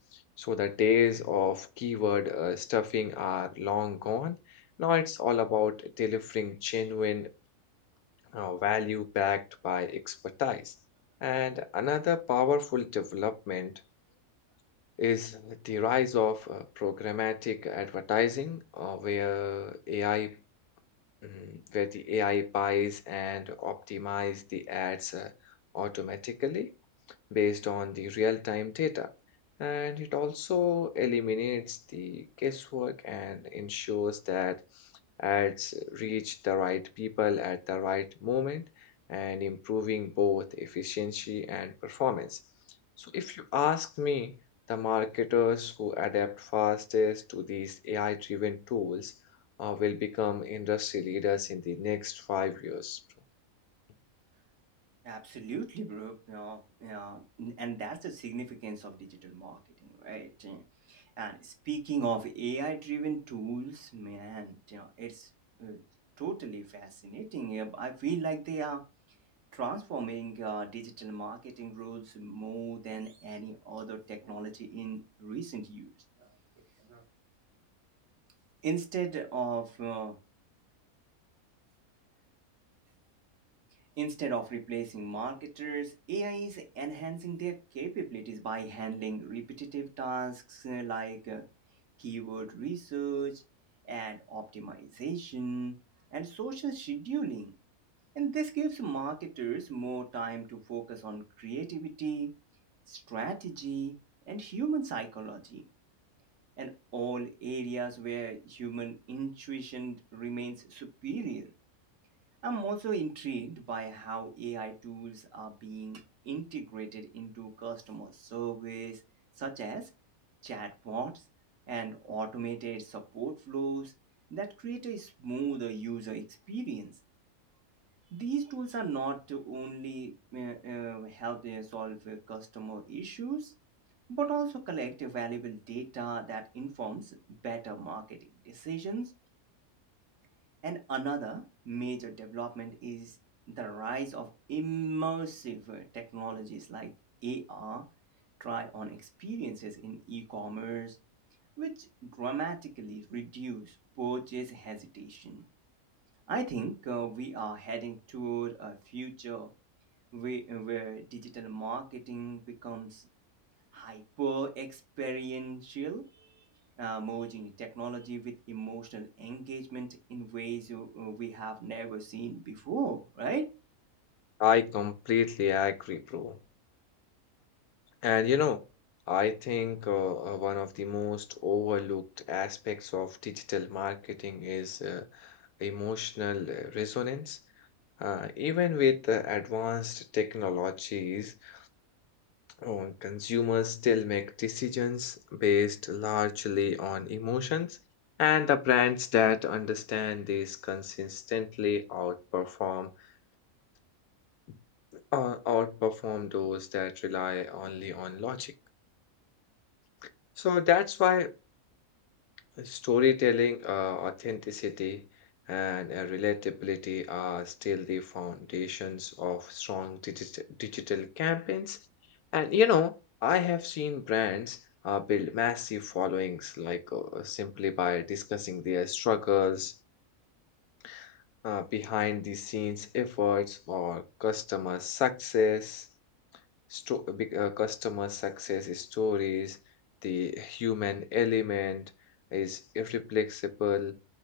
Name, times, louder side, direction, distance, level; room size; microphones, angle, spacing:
voice 1, 0.1-7.3 8.3-10.7 11.2-13.7 15.0-20.4 21.2-25.3 25.7-26.7 27.3-29.1 29.6-34.9 35.2-38.6 39.1-42.4 43.0-44.3 44.7-49.1 49.6-53.0 174.4-176.4 178.0-178.6 179.1-187.4 188.0-191.7 192.6-197.8 198.2-202.9 204.5-204.6 204.9-208.5 210.4-211.3 212.6-215.0 215.5-221.8 222.3-222.9 223.2-229.8 230.8-231.1 231.4-235.9 236.7-239.6 240.0-241.9 242.3-244.0, left 8 dB, 85° left, 1.1 m, -30 dB
voice 2, 55.0-65.3 65.6-65.8 66.2-68.8 69.5-75.9 76.8-77.0 78.6-80.2 84.0-91.4 92.0-93.4 93.8-95.8 96.1-97.5 98.1-102.3 102.9-103.9 104.3-105.6 106.6-111.5 112.4-119.0 119.4-119.9 120.4-121.2 121.7-123.9 124.3-126.9 128.1-133.5 134.1-138.2 138.4-139.1 140.6-143.2 143.5-146.9 147.2-147.8 148.4-151.0 151.6-155.4 156.3-159.5 160.1-163.0 163.7-166.3 166.8-173.5, right 5 dB, 65° right, 1.3 m, -37 dB
4.9 x 3.3 x 3.1 m
omnidirectional pair, 1.5 m